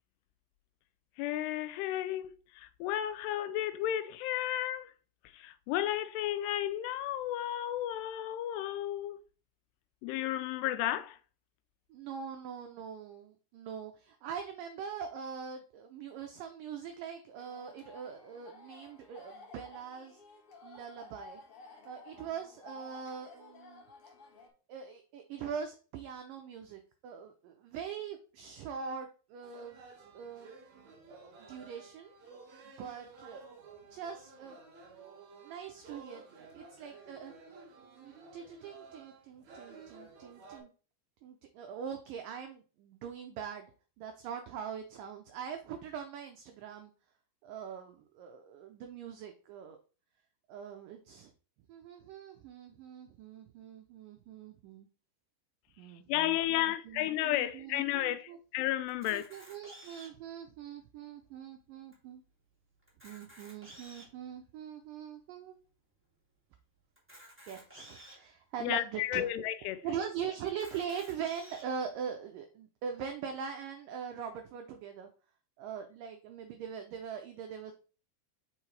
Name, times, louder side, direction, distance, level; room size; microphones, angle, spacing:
voice 1, 1.2-4.9 5.2-9.2 10.0-11.2 56.1-59.4 68.6-69.9, left 13 dB, 90° left, 2.7 m, -33 dB
voice 2, 11.9-20.2 20.6-21.4 21.9-23.8 24.7-29.8 30.1-30.5 31.1-32.1 32.8-33.4 33.9-34.6 35.4-37.3 38.0-40.7 41.2-43.7 44.0-46.9 47.4-49.8 50.5-51.3 51.7-54.9 55.8-58.4 59.1-62.2 63.0-65.6 67.5-69.3 69.8-75.1 75.6-77.7, right 7 dB, 85° right, 1.9 m, -42 dB
sound 1, 17.4-24.5, left 3 dB, 60° left, 1.5 m, -54 dB
sound 2, 29.4-40.6, right 4 dB, 55° right, 2.5 m, -53 dB
Camera, 58.9-60.3 60.9-61.0 61.2-61.4 61.9-62.0 62.8-64.2 64.8-64.9 66.9-68.2 68.9-69.0 69.3-69.4 70.5-71.6, right 1 dB, 10° right, 0.8 m, -53 dB
7.5 x 4.4 x 3.2 m
omnidirectional pair, 4.7 m